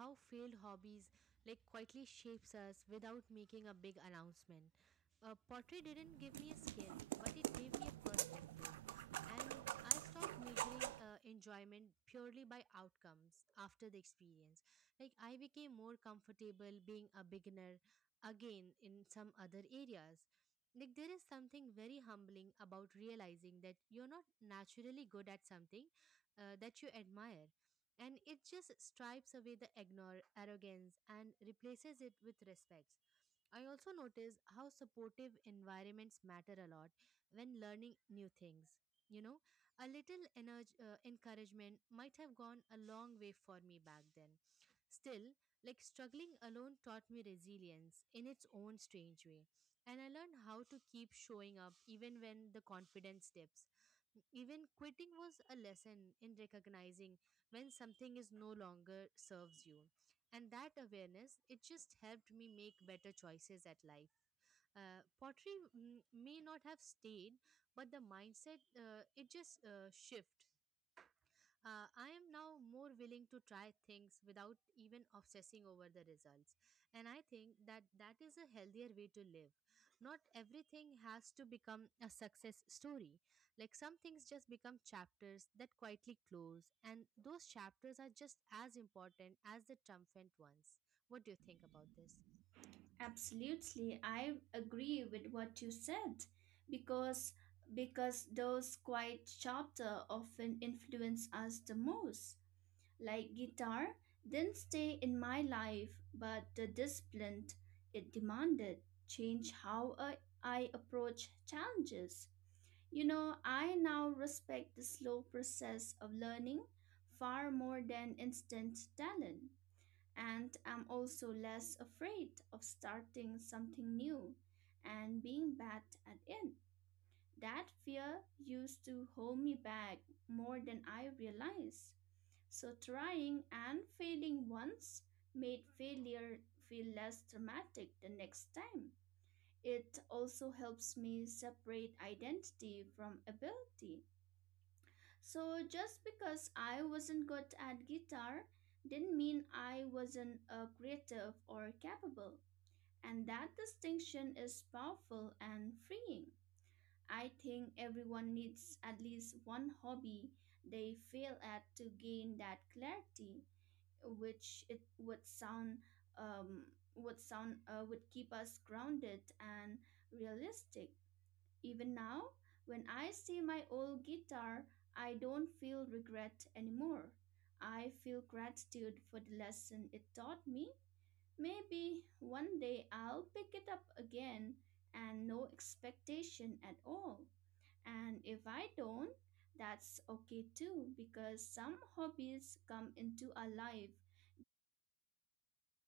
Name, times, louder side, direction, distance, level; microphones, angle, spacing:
voice 1, 0.0-20.4 20.7-27.5 28.0-32.8 33.1-33.2 33.5-38.7 39.1-44.8 45.0-45.3 45.6-54.0 54.3-59.9 60.3-64.1 64.4-70.5 71.0-90.6 91.1-92.2, right 8 dB, 15° right, 6.2 m, -58 dB
sound 1, 5.8-11.1, right 16 dB, 75° right, 0.5 m, -46 dB
voice 2, 91.8-102.3 103.0-104.0 104.2-107.6 107.9-108.8 109.1-112.3 112.9-116.7 117.2-119.5 120.2-124.4 124.8-126.6 127.4-130.0 130.3-131.9 132.5-135.0 135.3-138.9 139.6-144.0 145.0-148.5 148.8-152.4 153.0-156.3 157.1-160.3 160.6-163.4 164.0-165.9 166.2-169.9 170.1-170.9 171.6-172.3 172.7-177.1 177.6-180.8 181.4-184.6 184.9-187.3 187.8-189.2 189.5-193.9 194.4-194.5, right 20 dB, 35° right, 1.0 m, -49 dB
supercardioid pair, 170°, 0 cm